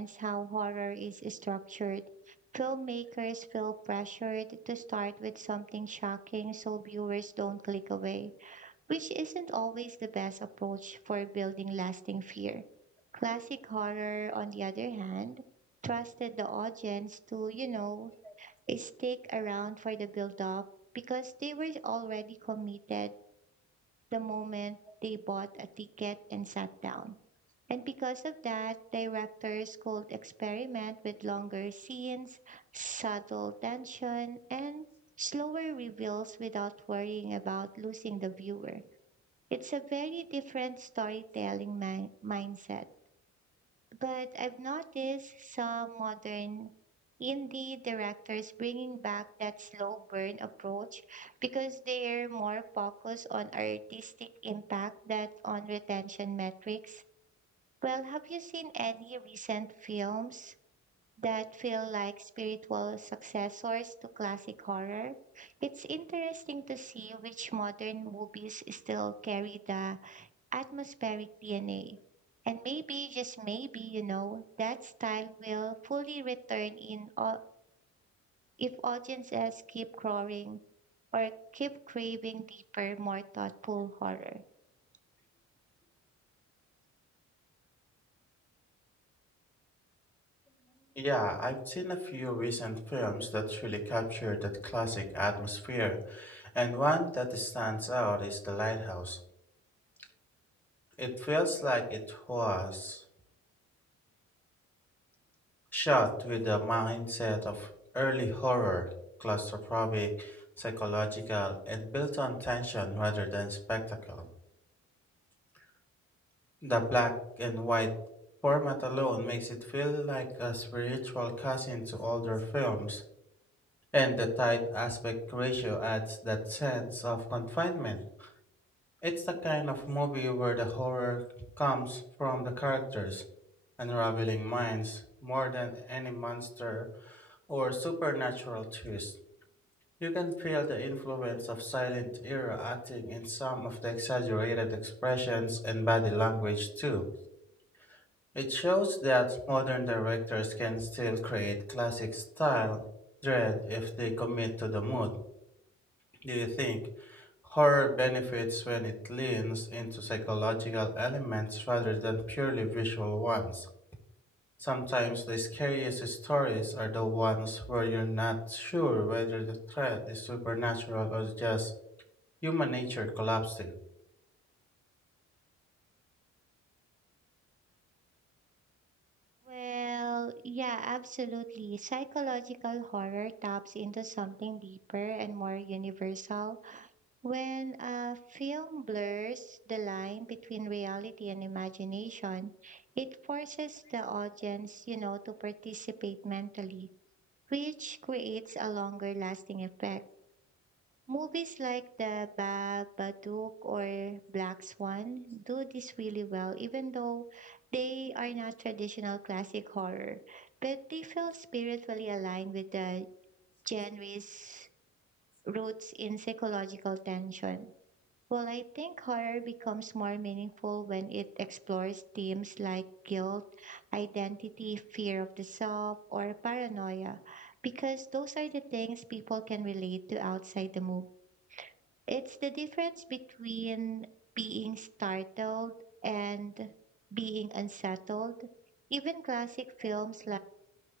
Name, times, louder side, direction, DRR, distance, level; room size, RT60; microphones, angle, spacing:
voice 1, 0.0-12.6 13.1-15.4 15.8-18.1 18.4-20.6 20.9-23.1 24.1-27.1 27.7-34.8 35.2-38.8 39.5-42.8 44.0-46.7 47.2-57.0 57.8-60.5 61.2-72.0 72.4-77.4 78.6-80.6 81.1-84.4 179.5-186.9 187.2-196.9 197.5-200.0 201.1-213.1 213.6-214.7 215.4-217.7 218.3-231.1 231.5-231.7 232.1-234.1 234.4-235.8 236.0-236.7 237.1-238.5 238.9-240.4, right 5 dB, 25° right, 11 dB, 0.8 m, -37 dB
voice 2, 91.0-99.2 101.0-103.0 105.7-107.7 107.9-108.9 109.2-114.2 116.6-117.1 117.4-117.9 118.4-123.0 123.9-128.3 129.0-131.2 131.6-133.2 133.8-139.1 140.0-147.0 147.9-148.0 148.3-152.8 153.2-155.2 156.2-163.7 164.6-171.7 172.4-173.7 189.0-189.1, equal, 5° left, 2 dB, 2.6 m, -32 dB
16.5 x 5.7 x 3.2 m, 0.83 s
cardioid pair, 90°, 30 cm